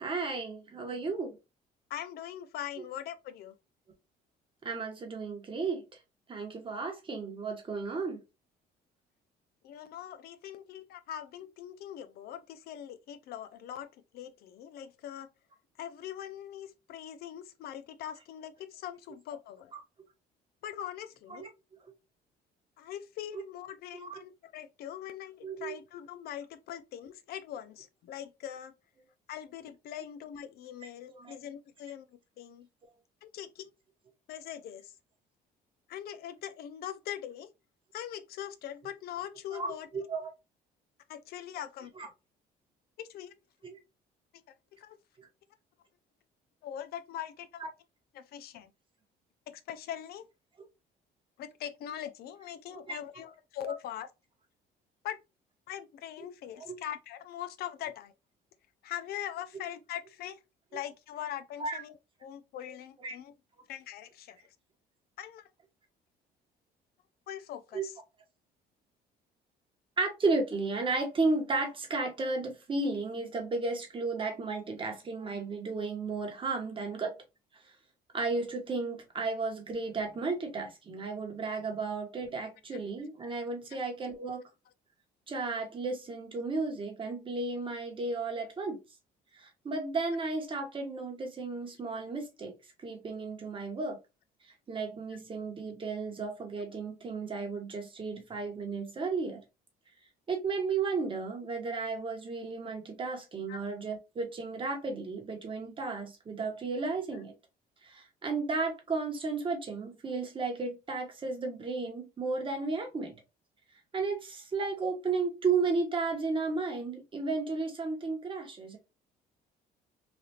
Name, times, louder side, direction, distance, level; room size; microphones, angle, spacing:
voice 1, 0.0-1.3 4.6-5.8 6.3-8.2 19.7-19.8 21.4-21.5 23.9-24.2 25.4-25.8 31.1-31.3 39.5-39.7 39.9-40.3 42.0-42.1 43.6-43.8 52.7-53.0 53.7-53.8 56.6-56.8 61.6-61.8 63.0-63.1 67.7-67.8 70.0-77.1 78.1-84.4 85.3-88.8 89.4-92.5 92.8-94.0 94.7-99.4 100.3-107.3 107.8-113.1 113.9-118.8, right 3 dB, 30° right, 1.1 m, -33 dB
voice 2, 1.9-3.5 9.6-13.9 14.1-15.3 15.8-19.7 20.6-21.5 22.8-28.7 29.3-32.1 32.4-32.7 33.2-33.7 34.3-34.9 35.9-37.5 37.9-40.0 41.1-41.9 43.0-43.3 44.8-45.0 46.6-47.6 48.1-48.7 49.5-50.3 51.4-54.1 55.0-55.2 55.7-58.1 58.8-60.4 60.7-61.9 62.2-63.3 63.7-64.4 65.2-65.5 67.3-67.9 82.7-82.8 103.5-103.6 107.1-107.2, left 10 dB, 70° left, 0.4 m, -42 dB
3.3 x 2.3 x 2.8 m
cardioid pair, 110°, 17 cm